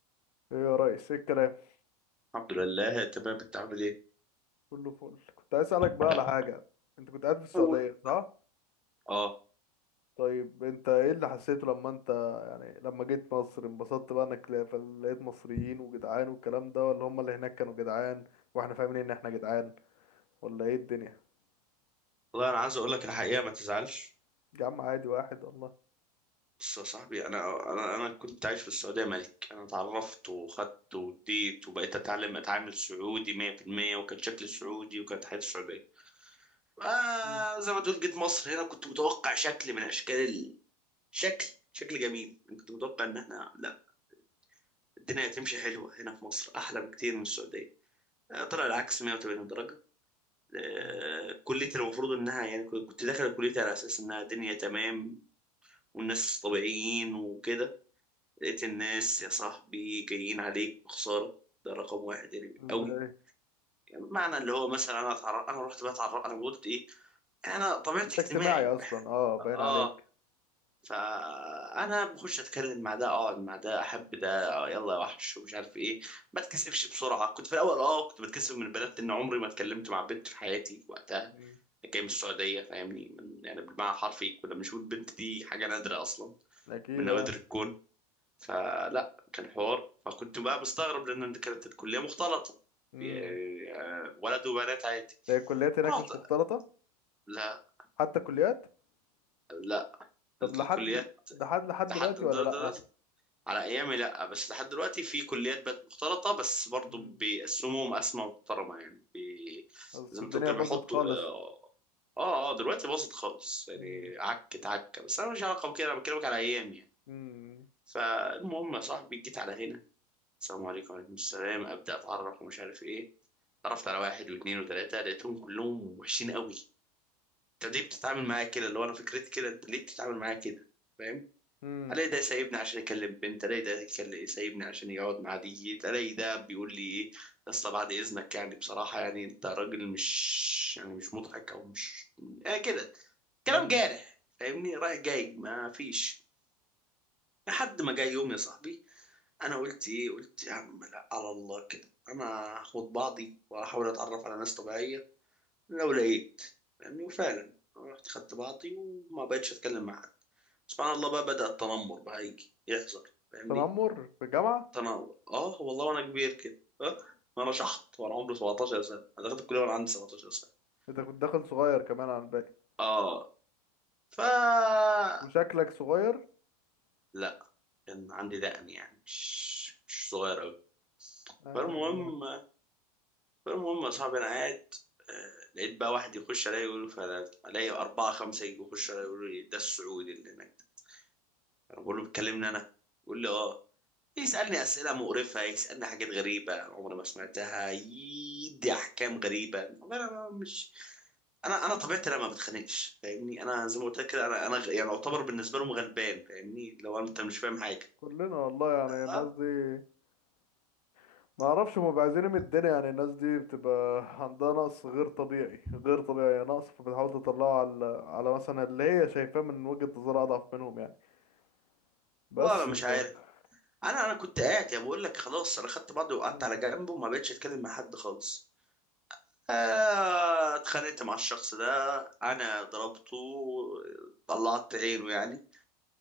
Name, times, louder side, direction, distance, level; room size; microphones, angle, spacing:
voice 1, 0.5-1.5 4.7-5.2 5.5-6.5 7.1-8.2 10.2-18.2 18.5-19.7 20.4-21.1 24.5-25.7 62.6-63.1 68.3-69.9 86.7-87.3 92.9-93.4 95.3-95.9 96.3-96.6 98.0-98.5 100.4-101.0 101.4-102.7 109.9-111.2 113.8-114.1 117.1-117.6 131.6-132.0 143.5-143.6 163.5-164.6 170.9-172.4 175.3-176.2 181.4-182.1 208.0-209.8 211.4-220.9 222.3-222.5 222.9-223.0, left 10 dB, 70° left, 0.4 m, -31 dB
voice 2, 2.3-3.9 6.1-6.2 7.5-7.8 9.1-9.3 22.3-24.1 26.6-35.8 36.2-36.3 36.8-40.5 41.1-43.7 45.1-47.6 48.3-49.8 50.5-55.2 55.9-57.7 58.4-61.3 61.6-62.9 63.9-67.0 67.4-68.9 69.5-69.9 70.8-81.3 81.9-86.3 86.9-87.7 88.5-89.0 89.3-92.4 93.0-95.0 95.9-96.2 97.3-97.6 99.5-99.8 100.4-101.4 101.9-102.7 103.5-111.5 112.2-114.4 114.6-116.8 117.9-119.8 120.4-123.0 123.6-126.6 127.6-130.6 131.0-131.2 131.9-143.0 143.5-144.1 144.4-146.1 147.5-149.1 149.4-151.8 152.1-155.0 155.7-156.5 156.8-157.4 157.8-160.1 160.8-162.3 162.7-163.0 163.3-163.6 164.7-166.5 166.8-170.4 172.8-173.3 174.2-175.3 177.1-177.3 177.9-180.5 181.0-181.2 181.5-182.4 183.5-184.5 185.1-190.5 190.9-191.0 191.8-192.6 193.1-193.5 194.2-201.0 201.4-207.8 209.1-209.2 215.7-215.8 222.4-223.1 223.8-228.4 229.5-235.4, equal, 5° right, 0.6 m, -34 dB
5.5 x 2.2 x 2.8 m
figure-of-eight pair, 90°, 21 cm